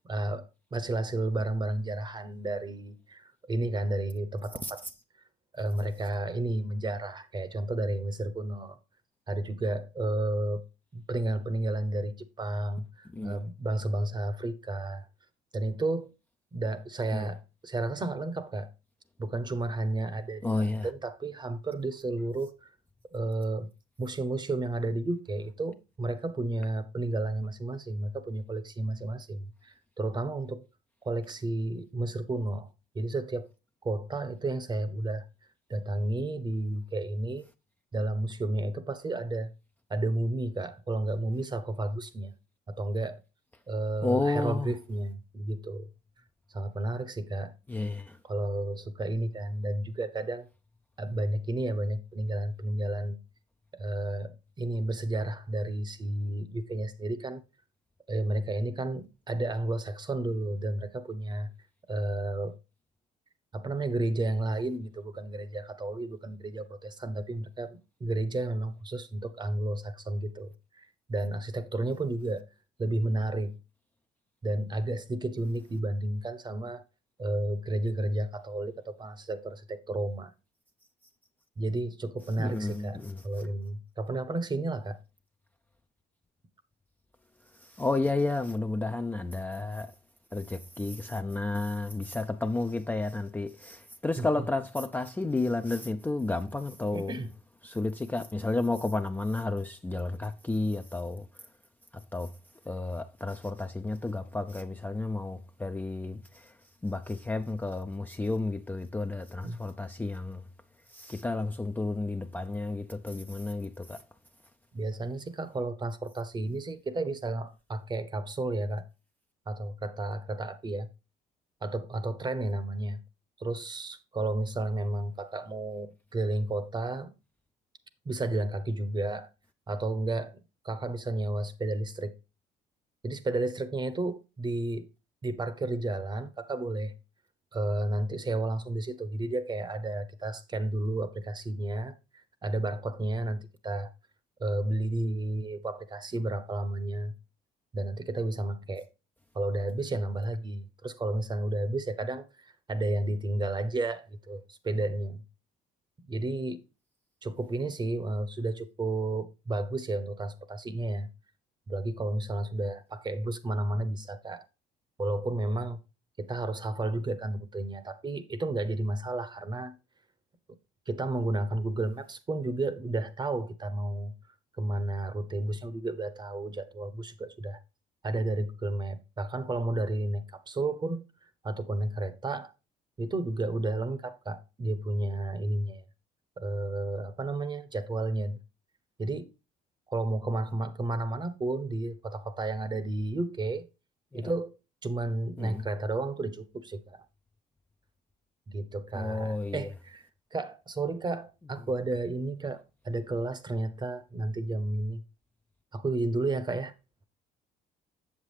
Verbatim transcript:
Eee, hasil-hasil barang-barang jarahan dari ini kan, dari tempat-tempat, eee, mereka ini menjarah, kayak contoh dari Mesir kuno. Ada juga, eee, peninggalan-peninggalan dari Jepang, eee, Mhm. bangsa-bangsa Afrika, dan itu da Iya. saya saya rasa sangat lengkap, Kak. Bukan cuma hanya ada di Oh, London, ya. tapi hampir di seluruh, eee, museum-museum yang ada di UK itu mereka punya peninggalannya masing-masing, mereka punya koleksi masing-masing. Terutama untuk koleksi Mesir kuno. Jadi setiap kota itu yang saya udah datangi di UK ini, dalam museumnya itu pasti ada ada mumi, Kak. Kalau nggak mumi, sarkofagusnya atau enggak, eee, Oh. hieroglifnya, begitu. Sangat menarik sih, Kak, Iya iya. kalau suka ini kan, dan juga kadang, eee, banyak ini ya, banyak peninggalan-peninggalan, eee, ini bersejarah dari si UK-nya sendiri kan, eee, mereka ini kan ada Anglo-Saxon dulu dan mereka punya, eee, apa namanya, gereja yang lain gitu, bukan gereja Katolik, bukan gereja Protestan, tapi mereka gereja yang memang khusus untuk Anglo-Saxon gitu. Dan arsitekturnya pun juga lebih menarik dan agak sedikit unik dibandingkan sama, eee, gereja-gereja Katolik ataupun arsitektur-arsitektur Roma. Jadi cukup menarik sih, Mhm Kak, mhm. kalau ini. Kapan-kapan ke sini lah, Kak. Oh, iya iya, mudah-mudahan ada rezeki ke sana, bisa ketemu kita ya nanti. Terus kalau Mhm. transportasi di London itu gampang atau sulit sih, Kak? Misalnya mau ke mana-mana harus jalan kaki atau atau eh, transportasinya tuh gampang, kayak misalnya mau dari Buckingham ke museum gitu, itu ada transportasi yang kita langsung turun di depannya gitu atau gimana gitu, Kak? Biasanya sih, Kak, kalau transportasi ini sih kita bisa pakai kapsul ya, Kak, atau kereta kereta api ya, atau atau tren ya namanya. Terus kalau misalnya memang Kakak mau keliling kota, bisa jalan kaki juga, atau enggak Kakak bisa nyewa sepeda listrik. Jadi sepeda listriknya itu di diparkir di jalan, Kakak boleh, eee, nanti sewa langsung di situ. Jadi dia kayak ada kita scan dulu aplikasinya, ada barcode-nya, nanti kita, eee, beli di aplikasi berapa lamanya, dan nanti kita bisa make. Kalau udah habis ya nambah lagi. Terus kalau misalnya udah habis ya kadang ada yang ditinggal aja gitu sepedanya. Jadi cukup ini sih, eee, sudah cukup bagus ya untuk transportasinya ya. Apalagi kalau misalnya sudah pakai bus ke mana-mana bisa, Kak. Walaupun memang kita harus hafal juga kan rutenya, tapi itu nggak jadi masalah karena kita menggunakan Google Maps pun juga udah tahu kita mau ke mana, rute busnya juga udah tahu, jadwal bus juga sudah ada dari Google Maps. Bahkan kalau mau dari naik kapsul pun ataupun naik kereta, itu juga udah lengkap, Kak, dia punya ininya ya, eee, apa namanya, jadwalnya. Jadi kalau mau kema kema ke mana-mana pun di kota-kota yang ada di UK, itu Ya. cuman naik Mhm. kereta doang tuh udah cukup sih, Kak. Gitu, Oh, Kak. Eh, iya. Kak, sorry, Kak, aku Mhm. ada ini, Kak, ada kelas ternyata nanti jam ini. Aku izin dulu ya, Kak, ya.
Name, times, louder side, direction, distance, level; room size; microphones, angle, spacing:
voice 1, 0.0-4.9 5.5-8.8 9.3-10.6 10.9-15.1 15.5-16.1 16.5-18.7 19.2-22.7 23.1-23.7 24.0-30.6 31.0-32.7 32.9-33.5 33.8-35.2 35.7-37.5 37.9-39.5 39.9-42.3 42.7-43.2 43.7-45.9 46.5-47.5 48.2-50.5 51.0-53.2 53.7-57.4 58.1-61.5 61.9-62.6 63.5-72.5 72.8-73.5 74.4-76.8 77.2-80.3 81.6-85.0 94.2-94.3 96.9-97.3 109.4-109.6 114.7-118.9 119.5-120.9 121.6-123.0 123.4-127.1 128.0-129.3 129.7-132.1 133.0-134.9 135.2-136.9 137.5-143.9 144.4-147.1 147.7-148.9 149.3-155.2 156.1-156.6 157.2-161.1 161.7-164.5 165.0-165.8 166.2-169.8 170.9-174.1 174.6-177.6 178.0-181.1 181.4-182.5 183.0-185.8 186.4-188.4 189.0-189.3 189.9-193.7 194.1-194.5 194.8-197.0 198.5-205.0 205.7-206.7, right 2 dB, 25° right, 0.9 m, -32 dB
voice 2, 20.4-20.9 44.0-44.7 47.7-48.2 82.4-83.5 87.6-89.9 90.3-97.1 97.6-101.3 102.1-102.3 102.7-106.5 106.8-110.4 110.9-114.0 194.1-194.3 195.4-195.6 198.9-199.7, left 2 dB, 10° left, 0.5 m, -32 dB
7.3 x 7.3 x 3.3 m
cardioid pair, 110°, 17 cm